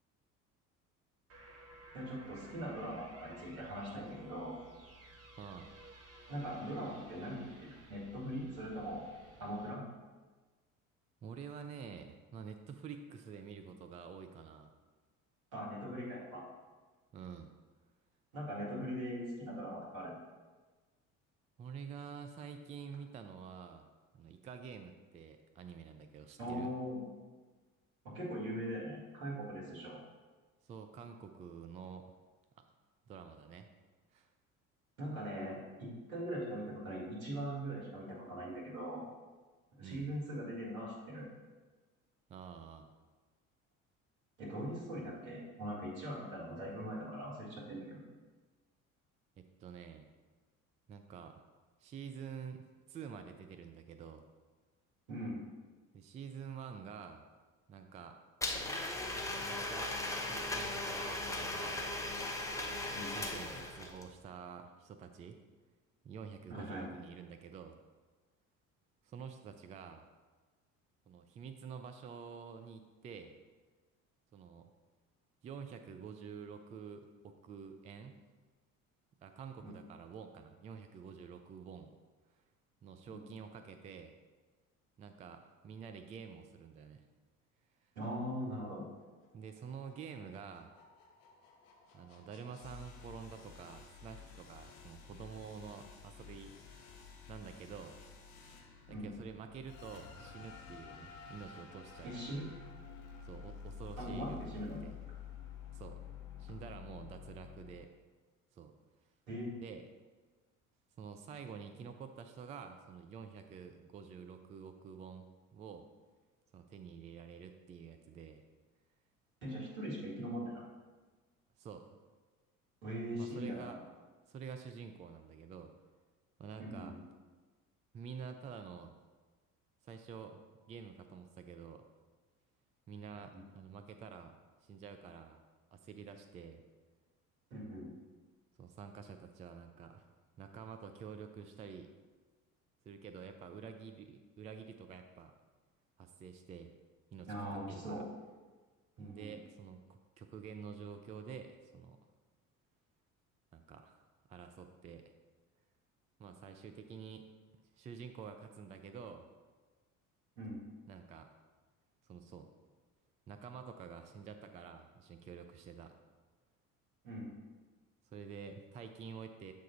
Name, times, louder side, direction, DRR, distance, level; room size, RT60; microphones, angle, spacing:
sound 1, 1.3-9.7, right 2 dB, 35° right, 1.2 m, -56 dB
voice 1, 1.9-4.6 6.3-9.0 9.4-9.8 15.5-16.4 18.3-20.1 26.4-27.1 28.0-30.0 35.0-39.1 39.7-41.3 44.4-48.0 55.1-55.5 62.9-63.1 66.5-66.9 79.6-79.7 83.0-83.2 88.0-88.8 98.9-99.1 102.0-102.5 104.0-104.8 109.3-109.5 119.4-120.6 122.8-123.8 126.6-126.9 133.1-133.4 137.5-137.9 147.3-148.0 149.0-149.3 160.4-160.6 167.0-167.3, equal, 75° right, -5 dB, 2.2 m, -41 dB
voice 2, 5.4-5.7 11.2-14.8 17.1-17.5 21.6-23.9 24.1-26.7 30.6-32.1 33.1-33.7 34.1-34.3 39.8-40.1 42.3-42.9 49.4-50.1 50.9-51.4 51.8-54.3 55.9-57.3 57.7-58.2 59.1-61.9 62.8-65.4 66.0-67.8 69.0-70.1 71.1-73.3 74.3-74.7 75.4-78.2 79.2-81.9 82.3-82.4 82.8-84.1 85.0-87.0 89.3-90.7 91.9-96.5 97.3-98.0 98.9-102.5 103.2-105.0 105.7-106.0 106.4-107.9 108.5-108.7 109.6-109.8 111.0-115.3 115.5-115.8 116.5-118.4 121.6-122.0 123.2-123.8 124.3-125.7 126.4-126.9 127.9-128.9 129.8-130.4 130.7-131.8 132.9-135.4 135.7-136.6 138.6-140.1 140.4-141.9 142.9-145.3 146.0-146.7 147.1-148.0 149.0-152.0 153.5-154.0 154.3-155.0 156.2-157.3 157.8-159.3 160.9-161.3 162.0-162.5 163.3-166.0 168.1-169.5, right 6 dB, 20° right, 7 dB, 0.3 m, -49 dB
Domestic sounds home sounds, 58.4-64.1, left 2 dB, 5° left, 0.7 m, -38 dB
sound 2, 89.0-107.9, left 7 dB, 65° left, 1.1 m, -52 dB
7.6 x 3.4 x 5.3 m, 1.3 s
figure-of-eight pair, 60°, 43 cm